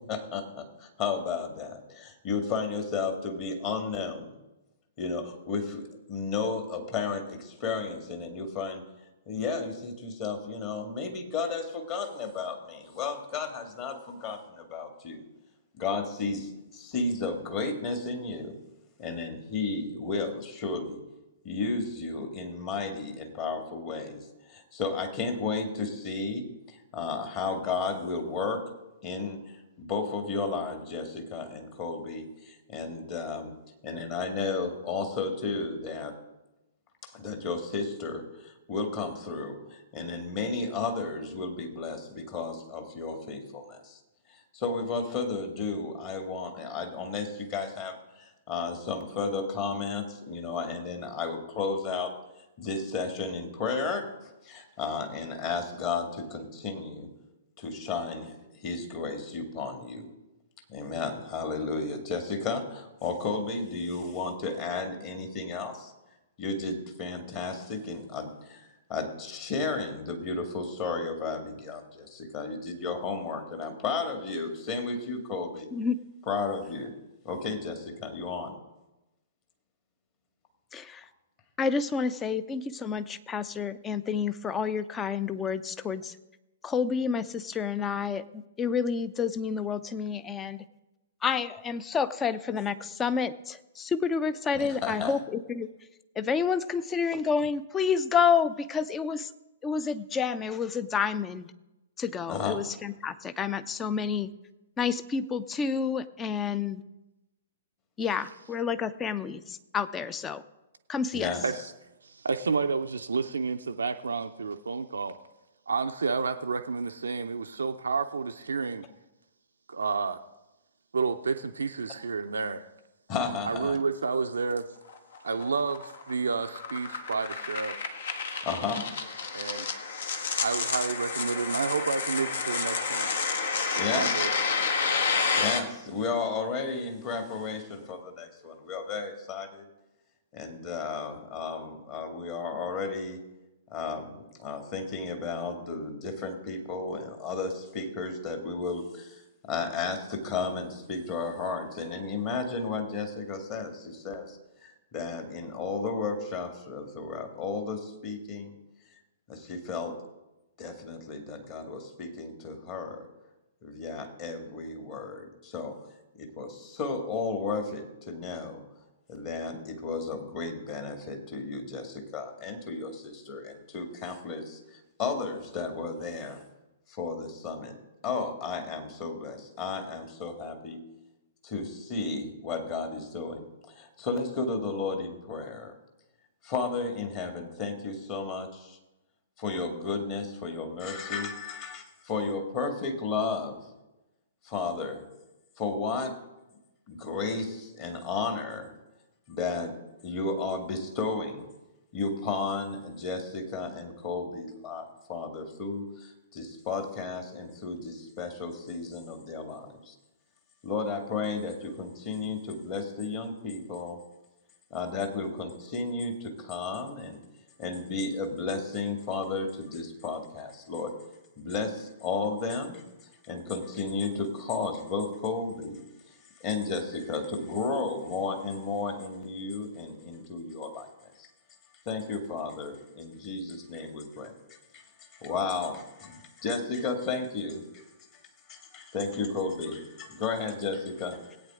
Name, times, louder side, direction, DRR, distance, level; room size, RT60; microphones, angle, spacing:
voice 1, 0.0-4.4 5.0-8.8 9.3-15.2 15.7-18.5 19.0-21.0 21.4-28.7 29.0-33.5 33.8-36.2 37.0-44.0 44.3-52.1 52.6-57.1 57.6-60.1 60.7-65.9 66.4-75.7 76.3-76.9 77.2-78.6 94.5-95.1 102.3-102.6 111.1-111.4 123.1-123.8 128.4-128.9 133.8-134.4 135.3-139.6 140.3-143.2 143.7-149.2 149.5-158.5 159.3-160.0 160.6-163.1 163.6-165.8 166.2-168.6 169.1-176.4 176.9-177.8 178.0-180.8 181.4-185.7 186.4-188.8 189.4-193.6 194.4-195.0 195.6-196.2 196.9-198.8 199.3-199.8 200.0-201.5 201.9-209.9 210.6-214.0 214.7-217.2 217.6-220.9 221.4-222.8 223.3-225.8 226.4-230.9 231.2-231.3 231.9-234.4 234.7-234.8 235.2-237.8 238.5-241.3, left 4 dB, 35° left, 4 dB, 2.1 m, -33 dB
voice 2, 80.7-81.1 81.6-86.2 86.6-90.6 91.2-95.7 96.2-99.3 99.6-101.5 102.0-104.3 104.8-106.8 108.0-110.4 110.9-111.3, left 6 dB, 15° left, 14 dB, 0.6 m, -29 dB
voice 3, 112.0-115.2 115.7-118.8 119.7-120.2 120.9-122.7 123.4-124.7 125.2-127.9 129.3-129.8 130.4-133.1 133.9-134.4, right 4 dB, 70° right, 8 dB, 0.5 m, -30 dB
sound 1, 124.9-135.6, left 5 dB, 55° left, 1.2 m, -30 dB
18.5 x 8.9 x 3.8 m, 1.0 s
figure-of-eight pair, 115°, 0 cm